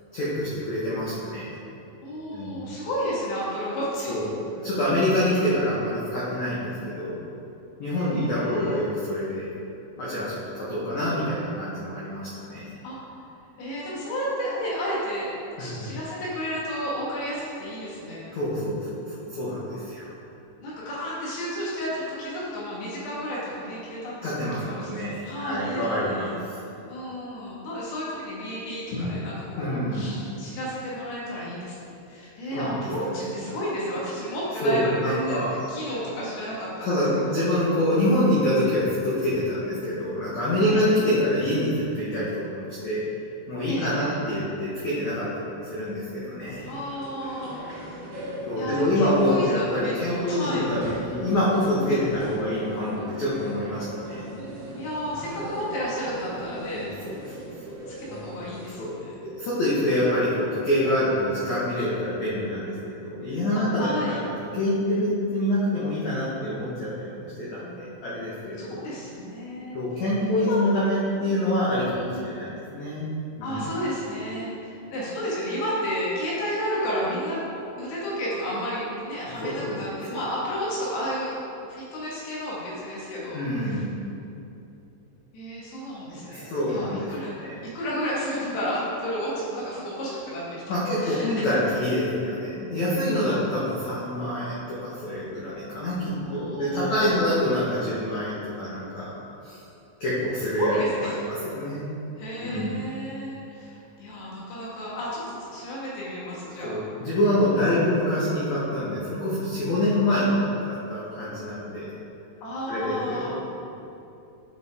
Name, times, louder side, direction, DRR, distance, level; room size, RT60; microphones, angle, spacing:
voice 1, 0.1-1.5 2.3-2.5 4.1-7.1 7.8-9.5 10.0-12.7 15.6-15.9 18.3-20.1 24.2-26.6 29.6-30.2 32.5-32.8 33.1-33.3 34.6-35.5 36.8-43.0 43.5-46.7 48.4-54.2 56.7-57.1 58.8-59.0 59.4-64.2 64.5-68.8 69.7-73.1 73.4-73.7 79.4-80.0 83.3-83.9 86.3-87.6 90.7-99.1 99.4-99.6 100.0-100.7 101.0-101.8 102.4-102.8 106.6-111.9 112.7-113.4, left 1 dB, 85° left, -9 dB, 1.6 m, -26 dB
voice 2, 2.0-4.1 7.9-8.8 12.8-13.1 13.6-15.3 15.6-18.3 20.6-24.1 24.6-26.3 26.9-31.8 32.1-36.9 40.6-40.8 43.7-44.2 46.7-50.7 51.9-52.0 54.8-56.9 57.9-59.2 60.0-61.0 63.8-64.2 68.6-69.8 70.4-70.6 71.9-72.3 73.4-77.4 77.8-81.3 81.7-83.4 83.7-83.8 85.3-91.5 93.3-93.4 96.2-97.4 100.6-101.2 102.2-106.8 112.4-113.3, equal, 65° left, -7 dB, 3.7 m, -32 dB
sound 1, 46.4-58.7, right 1 dB, 65° right, 3.6 m, -39 dB
11.0 x 6.8 x 3.6 m, 2.8 s
omnidirectional pair, 5.7 m